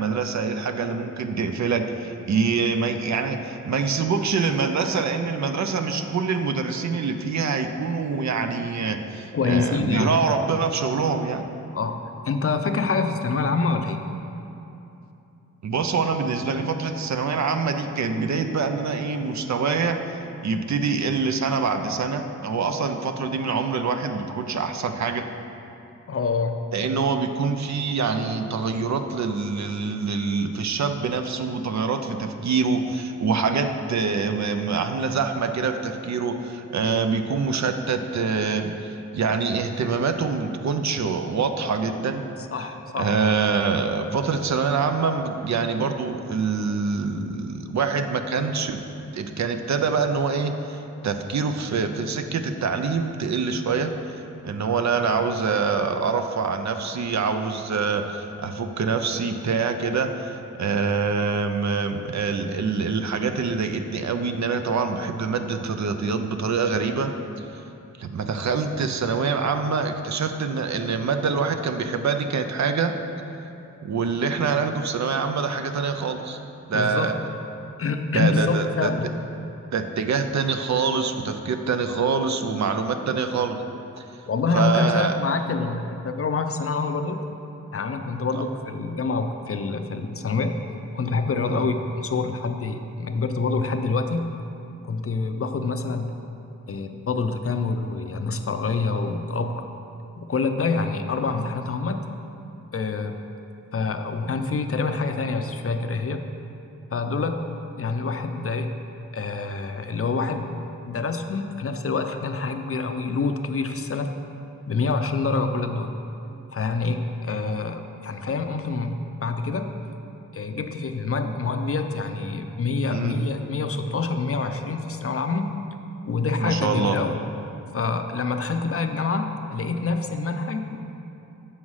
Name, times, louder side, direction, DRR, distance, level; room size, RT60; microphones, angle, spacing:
voice 1, 0.0-11.4 15.6-25.3 26.7-38.7 39.1-42.2 43.0-48.8 49.1-54.2 54.4-67.1 68.0-72.9 73.8-76.4 76.7-77.1 78.1-78.9 79.7-83.6 84.0-84.1 84.5-85.1 91.5-91.6 122.9-123.2 126.4-127.0, right 5 dB, 65° right, 7 dB, 0.5 m, -25 dB
voice 2, 9.3-10.2 11.7-12.0 12.2-14.0 26.1-26.6 42.5-43.1 76.7-77.2 77.8-79.1 84.3-87.2 87.7-90.6 90.9-94.3 94.8-96.1 96.7-99.7 100.2-102.0 102.7-103.2 103.7-106.3 106.9-107.5 107.8-108.7 109.1-114.2 114.7-115.9 116.5-119.7 120.3-125.5 126.0-127.2 127.7-130.8, left 4 dB, 50° left, 7 dB, 0.5 m, -26 dB
6.3 x 5.5 x 4.7 m, 2.8 s
wide cardioid pair, 60°, 30 cm